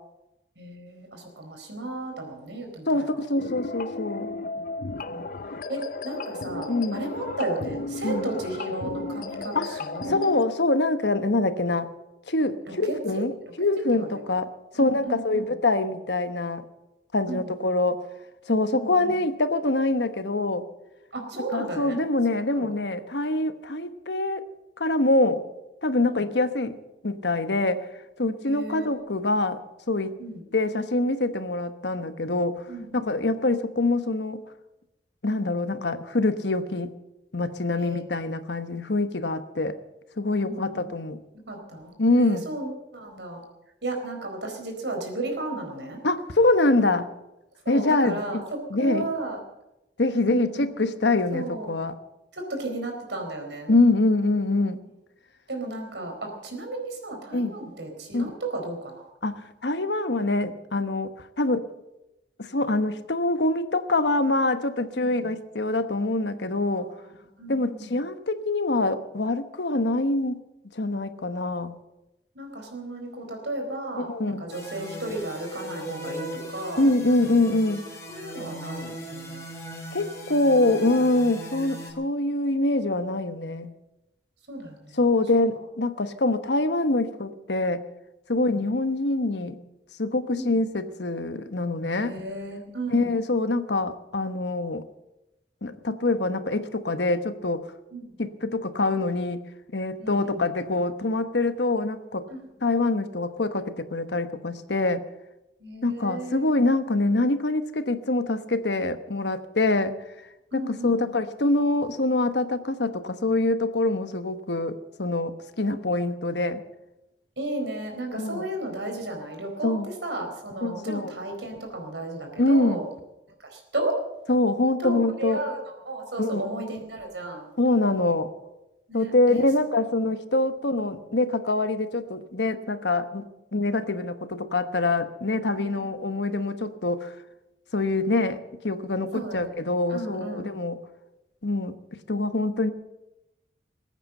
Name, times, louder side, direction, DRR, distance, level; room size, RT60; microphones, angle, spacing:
voice 1, 0.6-3.2 4.2-4.6 5.0-5.2 5.7-10.2 12.7-12.8 13.9-14.2 14.7-15.5 17.3-17.5 18.7-19.1 21.1-22.0 22.5-22.7 26.0-26.2 28.4-28.9 30.2-30.4 32.7-33.2 37.8-38.0 40.4-40.8 41.5-43.4 43.8-46.0 47.6-48.4 48.8-49.4 50.3-50.6 51.3-51.8 52.3-53.7 55.5-59.1 64.9-65.3 66.8-67.0 67.4-68.0 72.3-76.9 78.1-79.5 84.5-85.0 88.3-88.6 90.4-90.5 92.0-93.1 97.9-98.1 100.0-100.4 102.3-102.4 105.6-106.5 110.5-111.1 117.4-122.9 123.5-124.0 124.8-127.5 128.9-129.4 135.5-135.9 139.1-139.5 139.9-140.6, right 2 dB, 80° right, 2 dB, 4.3 m, -34 dB
voice 2, 2.9-4.3 6.7-7.0 8.0-8.3 9.5-9.8 10.1-11.9 12.3-14.5 14.7-16.6 17.1-18.1 18.5-20.6 21.5-24.5 24.8-25.4 25.8-26.8 27.0-27.8 28.2-29.6 29.9-30.1 30.5-32.6 32.9-34.4 35.2-36.9 37.3-39.8 40.2-41.2 42.0-42.5 46.0-47.1 47.7-48.4 48.7-49.1 50.0-51.9 53.7-54.8 57.3-57.5 58.1-58.3 59.2-61.7 62.4-66.9 67.5-70.4 70.7-71.7 74.0-74.4 76.8-77.8 79.9-83.7 84.9-87.8 88.3-89.6 90.0-92.1 92.9-94.9 95.6-97.7 98.2-99.4 99.7-102.3 102.6-105.0 105.8-110.0 110.5-116.6 118.1-118.4 119.6-119.9 120.6-121.1 122.4-122.8 124.3-125.4 126.2-126.4 127.6-128.3 128.9-133.2 133.5-137.1 137.7-140.8 141.4-141.8 142.1-142.7, left 2 dB, 75° left, 10 dB, 1.1 m, -25 dB
sound 1, 3.4-10.4, left 3 dB, 50° left, 0.6 m, -34 dB
sound 2, 74.5-81.9, equal, 15° left, 3.7 m, -38 dB
21.0 x 9.0 x 7.6 m, 0.93 s
head